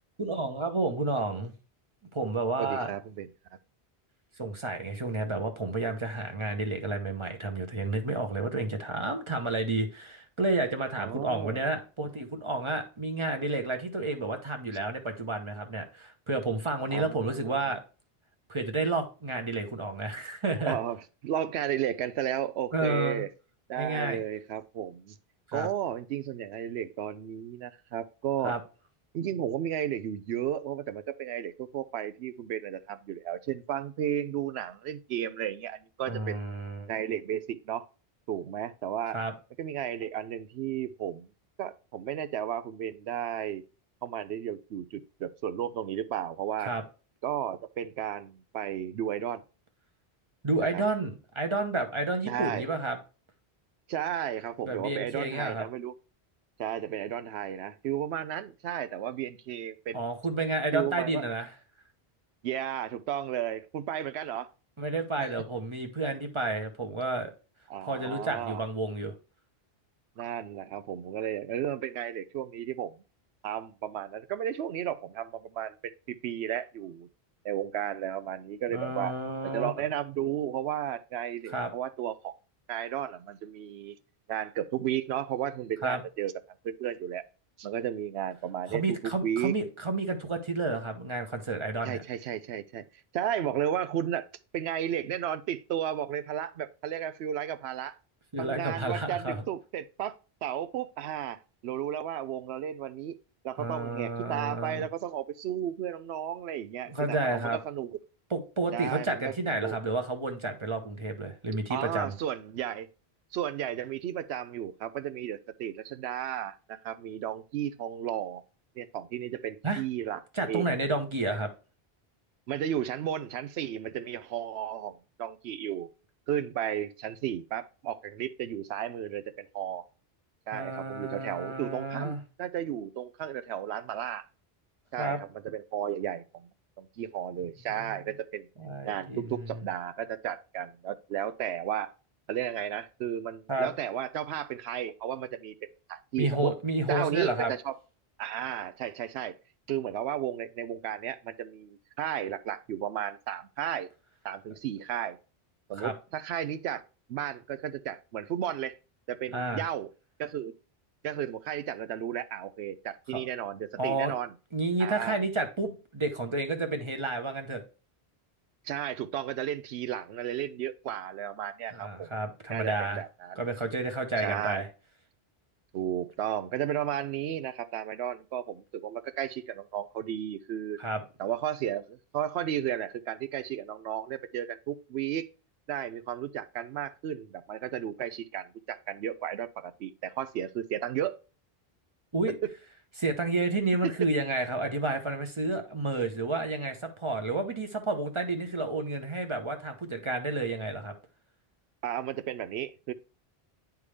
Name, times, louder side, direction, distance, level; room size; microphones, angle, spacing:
voice 1, 0.2-1.5 2.1-2.9 4.4-17.8 18.5-20.7 22.7-23.2 23.8-24.2 25.5-25.7 28.4-28.6 36.1-36.9 39.1-39.3 46.6-46.8 50.4-53.0 54.6-55.6 59.9-61.5 64.8-67.3 67.8-69.1 78.7-79.7 81.5-81.7 85.8-86.0 88.7-92.0 98.3-99.4 103.6-104.9 106.9-107.6 108.3-112.1 119.6-119.8 120.3-121.5 130.5-132.2 135.0-135.2 137.7-137.9 138.6-139.2 143.5-143.7 146.2-147.5 155.8-155.9 159.3-159.6 163.1-163.2 163.8-164.1 164.5-167.6 171.7-173.0 173.4-174.7 180.8-181.0 192.1-192.3 193.0-200.9, right 2 dB, 30° right, 0.8 m, -31 dB
voice 2, 2.6-3.3 11.0-11.7 16.9-17.6 20.7-21.0 21.2-23.3 23.7-25.1 25.5-28.6 29.1-36.5 36.9-37.9 38.3-39.2 39.6-41.3 41.6-43.6 44.0-46.7 47.2-49.4 50.7-50.8 52.3-52.6 53.9-55.9 56.6-60.0 60.7-61.2 62.4-64.5 65.2-65.3 67.7-68.6 70.2-73.0 73.4-77.1 77.4-79.2 79.4-82.4 82.7-84.0 84.3-86.3 86.6-87.3 87.6-89.5 91.8-92.8 93.1-94.3 94.5-98.0 98.4-100.1 100.4-103.2 103.4-107.9 108.7-109.3 109.6-109.8 111.7-112.9 113.3-118.4 118.8-120.7 122.5-125.9 126.3-129.8 130.5-134.3 134.9-135.2 135.4-136.5 136.8-138.5 138.8-141.9 142.3-146.5 146.9-147.7 148.2-149.4 149.7-153.9 154.2-155.2 155.7-156.8 157.1-158.8 159.1-159.9 160.2-160.5 161.0-164.3 164.8-165.2 168.6-172.1 172.5-173.4 174.2-174.6 175.7-180.8 181.2-185.3 185.7-191.2 192.4-192.5 201.8-202.9, right 11 dB, 85° right, 0.8 m, -33 dB
9.8 x 3.5 x 3.3 m
omnidirectional pair, 1.1 m